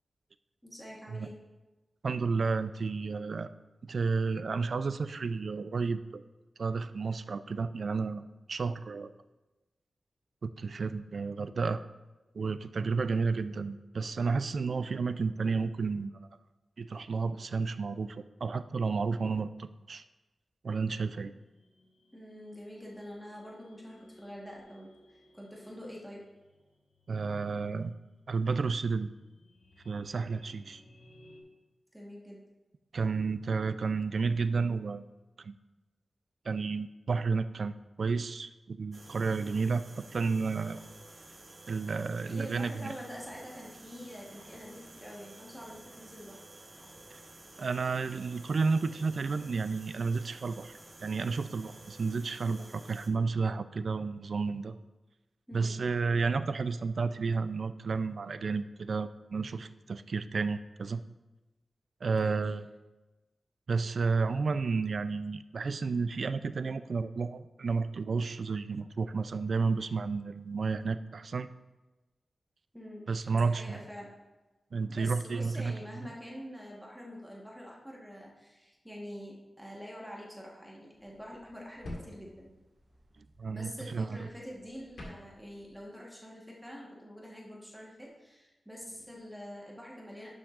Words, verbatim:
ازيك عامل ايه؟ الحمد لله. انت انت انا مش عاوز اسافري قريب، كنت داخل مصر او كده. يعني انا شهر كنت في الغردقه وكانت تجربه جميله جدا، بس انا حاسس ان هو في اماكن تانية ممكن يطرح لها، بس هي مش معروفه، او حتى لو معروفه وانا ما رحتش. ولا انت شايفه ايه؟ مم، جميل جدا. انا برضو من شهر كنت في الغردقة. طب كنت في فندق ايه طيب؟ آه الباترو سيتادل في سهل حشيش. جميل جدا. كان كان جميل جدا، وكان يعني البحر هناك كان كويس، والقرية جميلة حتى إن ال- هي على الأجانب فكرة هناك. الغردقة ساعتها كان في كان في اناديل كتير قوي، يعني كان صعب ان انت تنزل البحر. أنا القرية اللي أنا كنت فيها تقريبا، يعني أنا ما نزلتش فيها البحر. يعني أنا شفت البحر بس ما نزلتش فيها البحر، وكان حمام سباحة وكده ونظام من ده. بس مم. آه، يعني أكتر حاجة استمتعت بيها إن هو الكلام مع الأجانب وكده، وإن أنا شفت تفكير تاني وكذا. جميل. أه بس آه، عموما يعني بحس إن في أماكن تانية ممكن أروح لها أنا ما رحتلهاش، زي مطروح مثلا. دايما بسمع إن المياه هناك أحسن، مم. بس ما دي رحتش حقيقة هناك. فعلا. أنت بس رحتي بص، أماكن هناك يعني قبل مهما كده؟ كان البحر المت... البحر الأحمر آه، يعني آه، لا يعلى عليه بصراحة. يعني البحر الأحمر أحلى بكتير جدا. أنا بس متفق الفترة اللي معاك. فاتت دي ال- يعني لو انت رحت الشهر اللي فات، فعلا انا كنت موجودة هناك برضو الشهر اللي فات. بس ال- البحر كان مليان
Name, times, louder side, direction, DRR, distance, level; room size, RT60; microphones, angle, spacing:
voice 1, 0.6-1.4 22.1-26.3 31.9-32.4 42.2-46.4 52.4-52.8 55.5-55.7 62.2-62.6 72.7-74.1 74.9-82.5 83.5-90.3, equal, ahead, -3 dB, 1.2 m, -46 dB
voice 2, 2.0-3.5 3.8-6.2 6.6-9.1 10.4-11.8 12.3-16.1 16.8-20.0 20.6-21.3 27.1-27.9 28.3-29.1 29.9-30.8 32.9-35.0 35.4-35.6 36.5-40.8 41.7-42.9 47.1-47.2 47.6-54.8 55.5-61.0 62.0-62.7 63.7-71.5 73.1-73.8 74.7-75.8 83.4-84.3, right 4 dB, 55° right, 12 dB, 0.3 m, -31 dB
sound 1, 21.3-31.4, equal, 75° left, 2.9 m, -61 dB
sound 2, 38.9-53.1, right 2 dB, 35° right, 0.8 m, -52 dB
sound 3, 80.9-85.9, left 1 dB, 55° left, 1.8 m, -50 dB
11.5 x 7.1 x 2.4 m, 1.1 s
wide cardioid pair, 165°, 0 cm